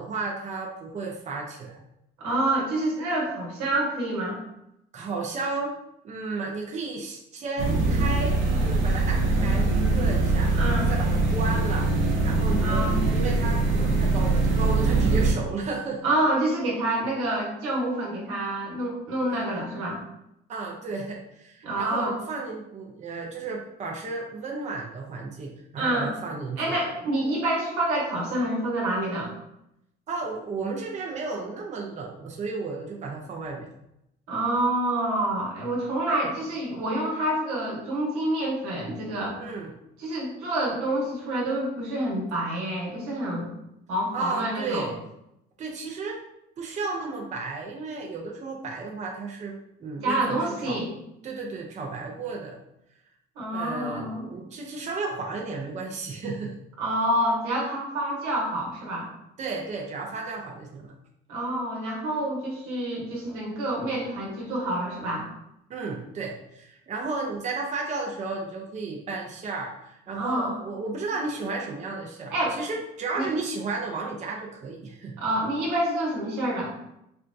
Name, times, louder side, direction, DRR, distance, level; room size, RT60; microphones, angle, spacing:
voice 1, 0.0-1.8 4.9-5.7 6.0-8.3 8.6-16.0 19.3-19.5 20.5-26.8 30.1-33.7 39.4-39.7 44.1-45.0 45.6-46.2 46.6-50.8 51.2-52.6 53.5-56.5 59.4-60.9 65.7-75.2, right 3 dB, 35° right, 0 dB, 0.6 m, -33 dB
voice 2, 2.2-4.4 10.5-10.9 12.6-13.0 16.0-20.0 21.6-22.2 25.8-26.1 26.6-29.3 34.3-39.3 40.0-43.5 43.9-44.9 50.0-50.9 53.4-54.2 56.8-59.1 61.3-65.2 70.2-70.6 72.3-72.6 73.1-73.3 75.2-76.7, right 1 dB, 80° right, -2 dB, 1.2 m, -27 dB
sound 1, 7.6-15.3, right 2 dB, 65° right, 0.8 m, -23 dB
4.4 x 2.2 x 2.6 m, 0.83 s
supercardioid pair, 75°, 21 cm